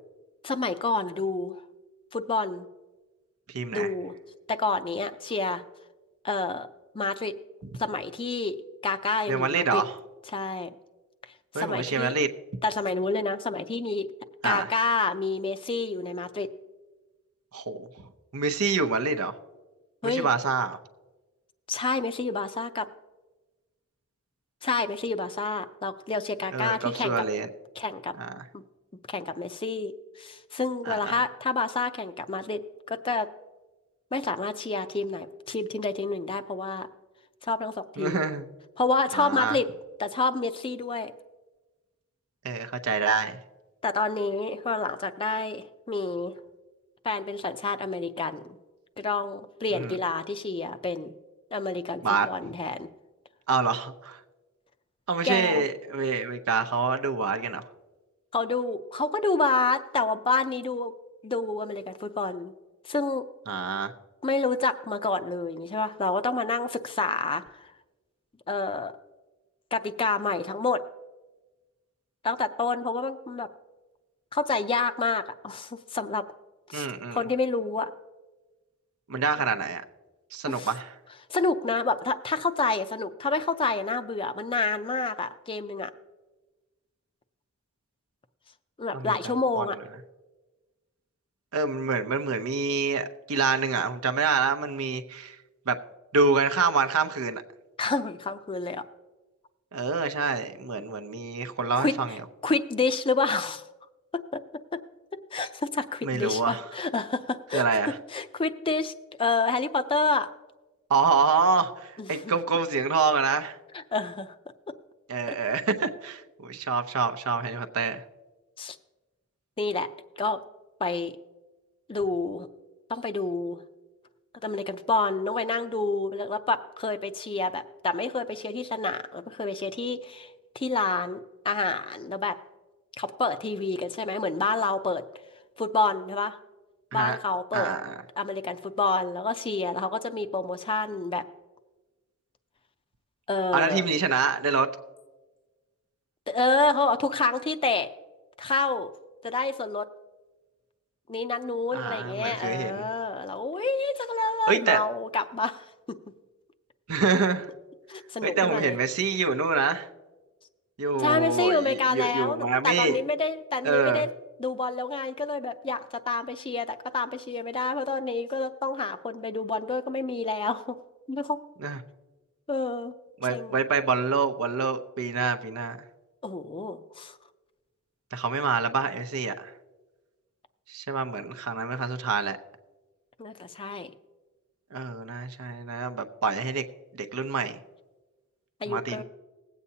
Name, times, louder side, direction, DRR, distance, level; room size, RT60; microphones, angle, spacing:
voice 1, 0.4-1.6 2.1-2.7 3.7-4.1 4.5-5.6 6.2-6.7 6.9-7.4 7.8-8.6 8.8-9.8 10.3-10.7 11.5-12.2 12.6-14.1 14.4-16.5 20.0-20.3 21.7-22.9 24.6-27.2 27.8-28.1 28.5-28.6 29.1-32.6 32.9-33.3 34.1-36.9 37.4-38.2 38.8-39.7 40.0-41.1 43.8-46.3 47.0-48.6 49.0-51.1 51.5-52.9 55.2-55.7 58.3-60.9 61.2-62.5 62.8-63.2 64.2-67.7 68.5-68.9 69.7-70.8 72.2-73.5 74.3-76.2 76.7-77.9 80.4-80.7 81.3-85.9 88.8-89.8 97.8-98.8 101.7-102.0 102.4-103.6 104.3-104.4 104.7-104.8 105.3-107.6 108.1-108.9 109.2-110.3 112.0-112.2 113.7-114.3 115.3-115.4 118.6-118.8 119.6-119.9 120.2-120.4 120.8-121.1 121.9-122.5 122.9-123.6 124.4-130.3 130.6-131.2 131.4-132.4 133.0-135.0 135.6-136.4 136.9-137.7 138.2-141.2 143.3-143.9 146.3-147.9 148.4-148.9 149.2-149.8 151.1-155.7 157.9-158.8 161.0-164.1 164.4-170.8 171.1-171.4 172.5-172.9 173.3-173.6 176.2-177.2 183.2-183.9 188.6-189.0, left 3 dB, 25° left, 11 dB, 0.5 m, -28 dB
voice 2, 3.5-3.9 9.3-9.9 11.5-12.3 14.4-14.7 17.5-17.9 18.3-19.3 20.0-20.8 26.5-27.5 28.2-28.4 30.9-31.1 38.0-38.5 39.1-39.6 42.4-43.4 49.7-49.9 52.0-52.3 53.5-54.2 55.1-57.6 63.5-63.9 76.7-77.2 79.1-79.8 80.3-80.9 88.9-89.2 89.5-89.7 91.5-95.3 95.7-95.8 96.1-97.4 99.7-102.2 106.0-106.6 107.5-108.0 110.9-113.6 115.1-118.0 136.9-137.2 137.5-137.9 143.5-144.7 151.7-152.9 154.5-154.8 156.9-157.5 158.2-159.9 160.8-163.0 163.6-164.0 171.6-171.8 173.2-175.8 178.1-179.5 180.7-182.4 184.7-186.6 186.9-187.6 188.7-189.0, right 4 dB, 80° right, 8 dB, 0.7 m, -26 dB
20.5 x 8.2 x 2.8 m, 1.2 s
head